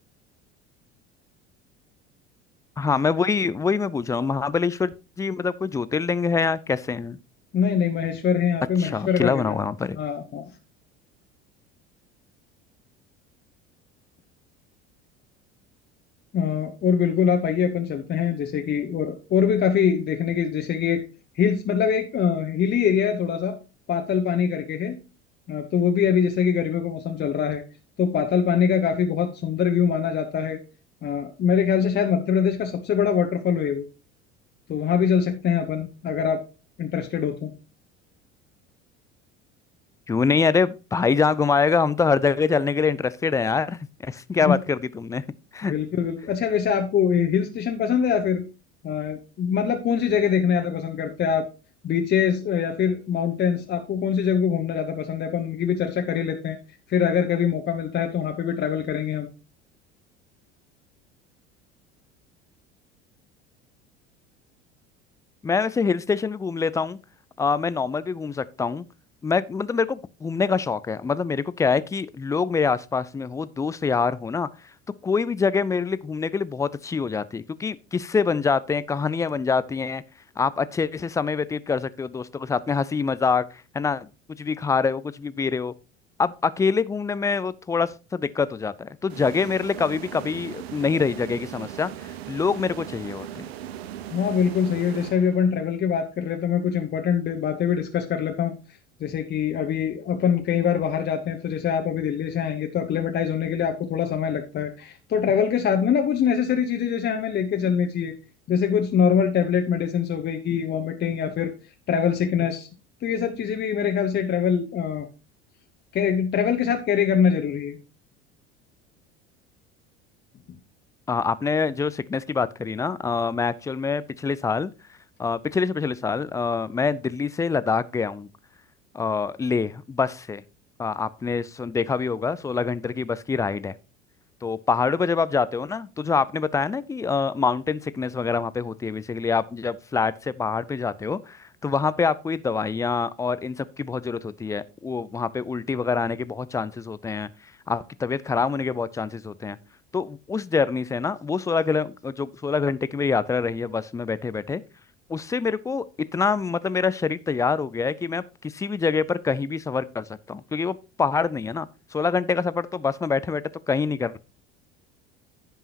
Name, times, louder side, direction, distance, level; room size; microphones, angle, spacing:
voice 1, 2.8-7.2 8.8-10.0 40.1-45.2 45.5-45.7 65.4-67.0 67.4-68.9 69.2-74.5 75.0-80.0 80.4-84.1 84.4-85.7 86.2-93.4 121.1-124.7 125.2-128.3 128.9-130.4 130.8-133.8 134.4-147.3 147.7-149.6 149.9-154.6 155.1-155.8 156.1-164.2, left 5 dB, 10° left, 0.4 m, -25 dB
voice 2, 7.5-9.6 10.0-10.5 16.3-21.0 21.3-23.6 23.9-25.0 25.5-27.6 28.0-30.6 31.0-33.9 34.7-36.4 36.8-37.5 44.5-44.6 45.7-48.4 48.8-51.4 51.8-56.6 56.9-59.3 94.1-98.5 99.0-108.1 108.5-111.5 111.9-112.7 113.0-115.1 115.9-117.8, left 7 dB, 30° left, 1.0 m, -23 dB
sound 1, 89.1-95.7, right 11 dB, 65° right, 0.8 m, -38 dB
15.5 x 5.4 x 2.9 m
figure-of-eight pair, 70°, 34 cm